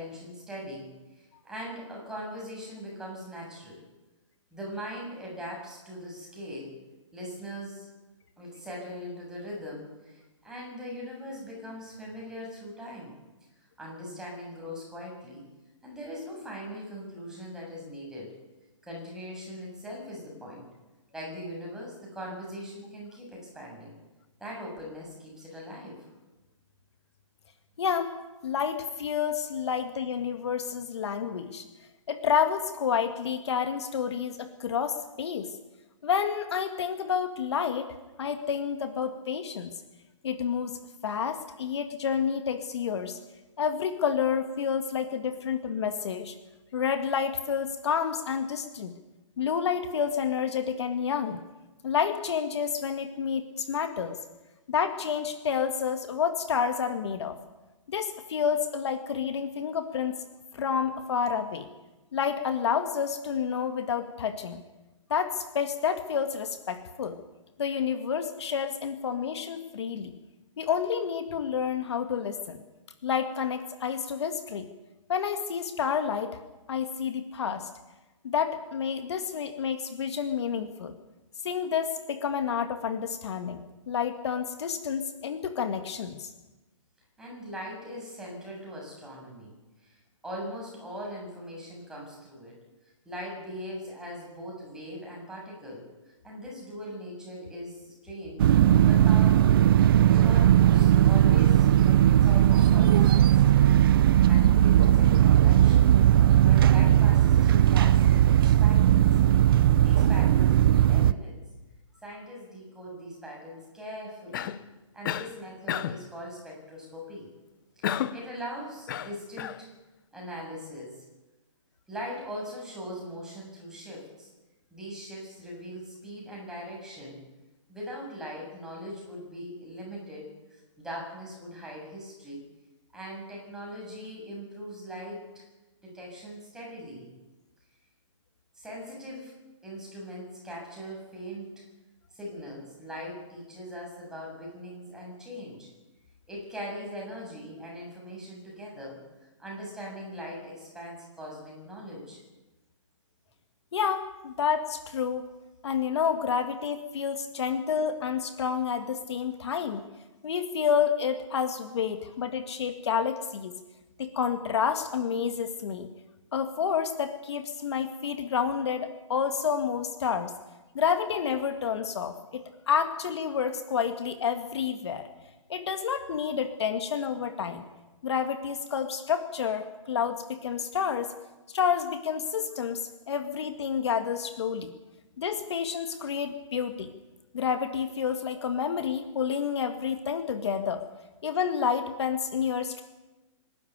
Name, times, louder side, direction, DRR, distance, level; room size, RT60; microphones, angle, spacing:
voice 1, 0.0-3.8 4.5-6.8 7.1-7.9 8.4-13.1 13.8-15.4 15.8-18.3 18.8-20.6 21.1-23.9 24.4-26.0 87.2-89.5 89.8-92.6 93.1-95.9 96.2-98.5 98.8-99.6 100.1-103.8 104.3-106.0 106.4-109.0 109.8-111.4 112.0-114.5 114.9-117.3 117.8-119.7 120.1-121.0 121.9-124.3 124.7-127.3 127.7-132.5 132.9-135.4 135.8-137.1 138.5-139.3 139.6-141.6 142.1-145.7 146.3-149.0 149.4-152.2, equal, 5° right, -3 dB, 7.4 m, -40 dB
voice 2, 27.8-28.1 28.4-31.7 32.1-35.5 36.0-39.7 40.2-43.2 43.6-46.3 46.7-48.9 49.4-51.4 51.8-54.2 54.7-57.4 57.9-60.2 60.5-61.7 62.1-64.6 65.1-67.2 67.6-70.1 70.6-72.6 73.0-74.7 75.1-76.4 76.7-77.7 78.2-80.9 81.4-86.3 153.7-155.3 155.6-159.8 160.2-163.6 164.0-165.9 166.3-170.3 170.7-175.0 175.5-177.6 178.0-181.1 181.5-184.7 185.2-186.9 187.3-190.8 191.2-192.8, left 7 dB, 55° left, 7 dB, 2.0 m, -29 dB
sound 1, 98.4-111.1, right 11 dB, 45° right, 0.7 m, -19 dB
Cough, 114.3-114.7 115.0-115.3 115.7-116.1 117.8-118.3 118.9-119.6, left 10 dB, 40° left, 1.1 m, -31 dB
25.0 x 12.5 x 9.5 m, 1.1 s
hypercardioid pair, 150°, 16 cm